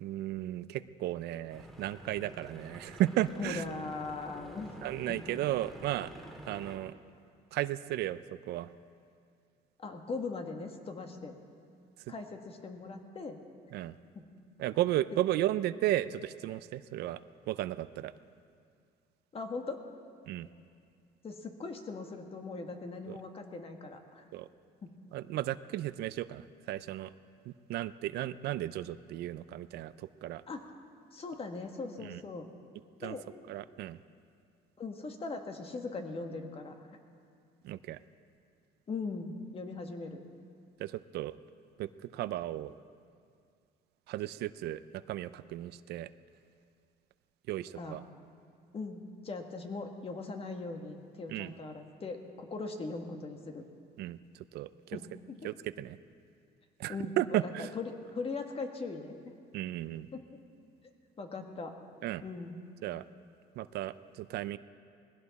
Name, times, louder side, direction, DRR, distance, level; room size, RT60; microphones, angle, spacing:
voice 1, 0.0-3.6 4.8-6.1 6.5-6.9 7.5-8.7 12.1-12.2 13.7-14.0 14.6-17.2 17.5-18.1 20.3-20.5 23.1-23.2 24.3-24.5 25.1-27.1 27.5-30.4 32.0-32.2 33.0-33.2 33.5-34.0 37.6-38.0 40.8-41.3 41.8-42.7 44.1-46.1 47.5-48.0 51.3-51.5 54.0-55.0 55.4-56.0 56.8-57.7 59.5-60.1 62.0-62.2 62.8-63.0 63.6-64.6, right 14 dB, 75° right, 14 dB, 0.5 m, -34 dB
sound 1, 1.5-6.8, right 1 dB, ahead, 2.0 m, -49 dB
voice 2, 3.4-5.4 9.8-11.4 12.1-13.4 14.1-14.3 19.3-19.8 21.2-24.2 30.5-30.7 31.1-32.5 33.0-33.3 34.8-36.9 38.9-40.2 47.8-48.0 48.7-53.7 54.9-55.4 56.9-59.3 60.1-60.4 61.2-61.7 62.2-62.6, left 3 dB, 35° left, 4 dB, 1.6 m, -40 dB
20.0 x 16.0 x 4.2 m, 2.3 s
cardioid pair, 110°, 17 cm